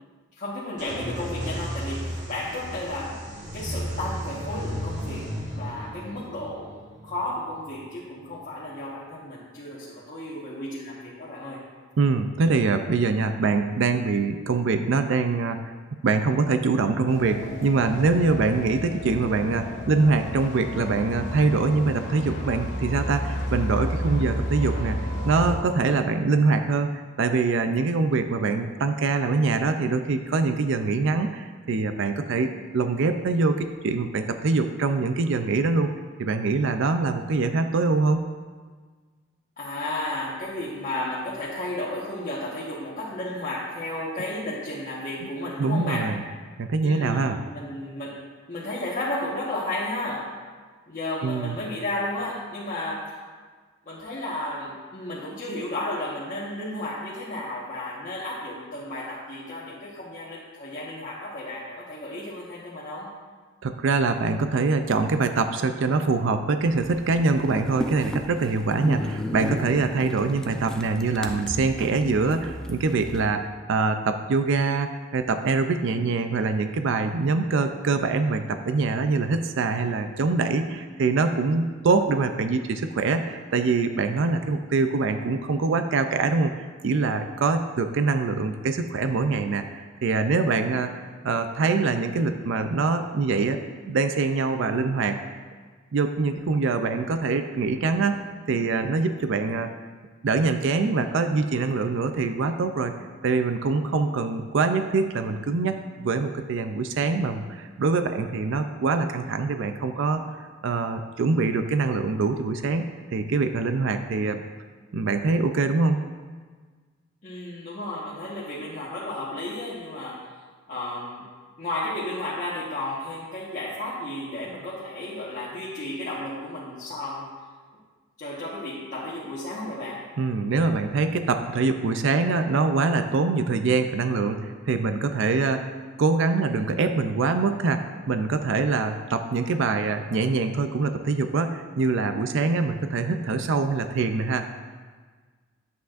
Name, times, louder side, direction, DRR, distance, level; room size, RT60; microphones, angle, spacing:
voice 1, 0.3-3.1 3.5-5.2 5.5-6.7 7.0-11.6 39.6-46.1 46.8-48.1 48.5-50.3 50.9-53.2 53.8-63.1 117.2-120.2 120.7-121.2 121.6-127.3 128.2-130.0, left 1 dB, 40° left, -9 dB, 1.3 m, -33 dB
sound 1, 0.8-8.3, equal, 40° right, 1.6 m, -34 dB
voice 2, 12.0-15.7 16.0-25.0 25.3-35.9 36.2-38.2 45.6-46.2 46.6-47.4 51.2-51.5 63.6-95.4 95.9-99.7 100.2-102.9 103.2-110.2 110.6-112.8 113.1-114.4 114.9-116.0 130.2-135.6 136.0-144.5, right 4 dB, 65° right, 8 dB, 0.4 m, -24 dB
sound 2, 17.1-25.6, equal, 60° left, 1.8 m, -31 dB
sound 3, 66.6-73.3, equal, 5° left, 0.5 m, -34 dB
10.0 x 8.2 x 2.5 m, 1.5 s
head